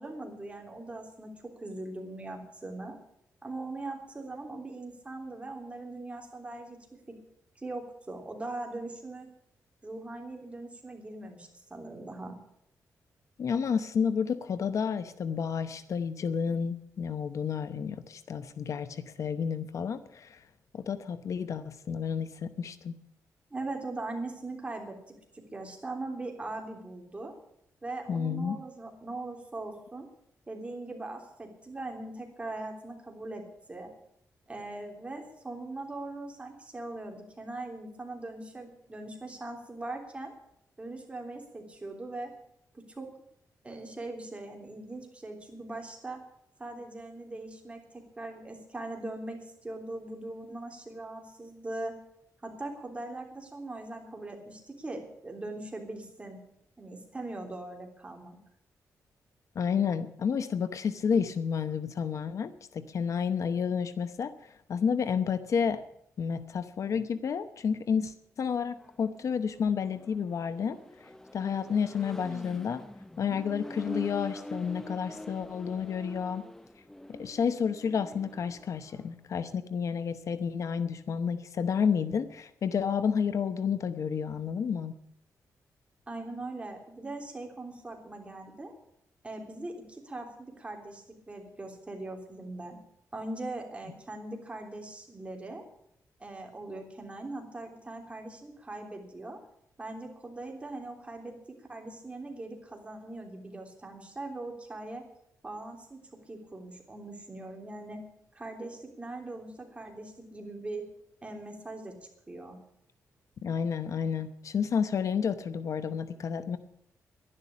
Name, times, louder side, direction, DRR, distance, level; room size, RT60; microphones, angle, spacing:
voice 1, 0.0-3.0 3.4-6.8 7.1-7.2 7.6-9.3 9.8-12.3 23.5-25.0 25.3-27.3 27.8-30.1 30.5-33.4 33.7-33.9 34.5-40.3 40.8-42.3 42.7-43.1 43.6-46.2 46.6-51.9 52.4-56.4 56.8-58.4 86.1-88.7 89.2-92.8 93.1-95.6 96.2-99.4 99.8-101.3 101.7-105.0 105.4-106.0 106.3-108.0 108.3-110.8 111.2-111.9 112.3-112.6, right 2 dB, 20° right, 2 dB, 3.3 m, -40 dB
voice 2, 13.4-20.4 20.7-22.9 28.1-28.6 59.5-64.3 64.7-65.8 66.2-70.8 71.3-72.8 73.2-76.4 77.1-84.9 113.4-116.6, left 6 dB, 60° left, 12 dB, 0.9 m, -30 dB
Accelerating revving vroom, 68.7-79.1, left 1 dB, 5° left, 0.7 m, -44 dB
11.5 x 11.0 x 8.5 m, 0.74 s
wide cardioid pair, 125°, 6 cm